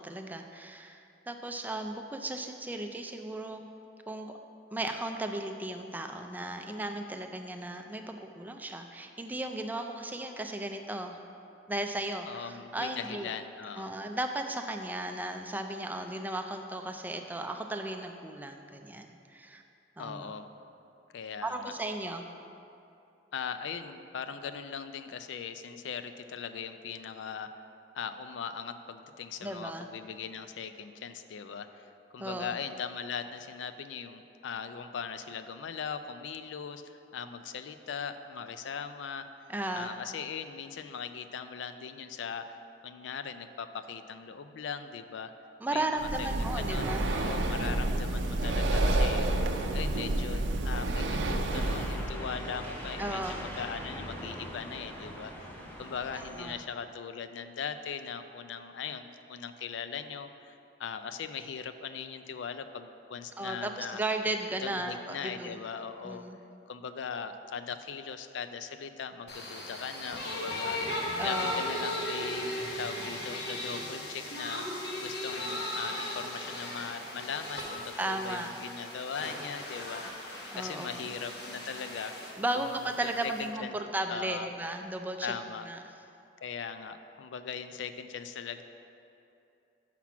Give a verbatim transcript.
talaga. Tapos, um, bukod sa sincerity siguro kung may accountability yung tao na inamin talaga niya na may pagkukulang siya. Hindi yung ginawa ko kasi yun kasi ganito, dahil sa'yo. Oo, may Ay hindi, dahilan, oo. oo, dapat sa kanya na sabi niya, "Oh, ginawa ko 'to kasi ito, ako talaga yung nagkulang." Ganyan, oo. Oo, kaya Paano ba nga. sa inyo? Ah, ayun parang gano'n lang din kasi sincerity talaga yung pinaka, ah, umaangat pagdating sa 'Di mga ba? pagbibigay ng second chance, 'di ba? Kumbaga Oo. ayun tama lahat ng sinabi niyo yung, ah, kung paano sila gumalaw, kumilos, ah, magsalita, makisama. Ah, Oo. kasi ayun minsan makikita mo lang din yun sa kunyari nagpapakitang loob lang, 'di ba? May mga time Mararamdaman na mo, 'di gano'n, ba? oo, mararamdaman mo talaga kasi ayun medyo, ah, medyo ano yung tiwala mo ay medyo Oo. mag-aano na mag-iiba na, eh, 'di ba? Kumbaga hindi na Oo. siya katulad ng dati na unang ayun, unang kilala niyo, ah, kasi mahirap anuhin yung tiwala 'pag once Oh, na tapos na guarded ka na, tunog oh, 'di na, eh, ba? 'di ba? Oo, Hmm. kumbaga kada kilos, kada salita magdududa ka na. Kumbaga lagi ka na lang Oo. may tawag dito, do-double check na gustong, ah, impormasyon na ma malaman kung totoo ba Tama. yung ginagawa niya, 'di ba? Kasi Oo. mahirap na talaga Bago ka pa kung yung talaga second maging chance komportable, oo, 'di ba? Double check tama. muna. Kaya nga kumbaga yung second chance talag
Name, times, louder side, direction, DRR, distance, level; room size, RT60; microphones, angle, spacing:
voice 1, 0.0-3.7 4.1-4.4 4.7-11.2 11.7-13.3 13.8-19.6 20.0-20.3 21.4-22.2 29.4-29.9 32.2-32.6 39.5-39.9 45.6-47.1 53.0-53.4 56.1-56.6 63.4-65.6 66.0-66.4 71.2-71.6 78.0-78.5 80.5-81.0 82.4-85.3 85.7-85.8, right 1 dB, 10° right, 5 dB, 0.3 m, -35 dB
voice 2, 12.3-13.9 20.0-20.5 21.1-21.7 23.3-27.5 27.9-39.3 39.7-42.6 42.8-45.3 45.7-49.3 49.7-55.4 55.8-64.0 64.6-66.2 66.7-70.8 71.2-74.7 75.0-80.0 80.5-82.1 82.5-83.7 84.1-84.5 85.2-85.7 86.4-88.6, left 6 dB, 90° left, 10 dB, 0.4 m, -40 dB
Breathing, 46.0-52.1, right 1 dB, 85° right, 0.6 m, -29 dB
sound 1, 51.5-56.6, equal, 10° left, 0.8 m, -41 dB
sound 2, 69.3-83.5, left 1 dB, 60° left, 1.1 m, -37 dB
5.9 x 5.8 x 5.9 m, 2.7 s
head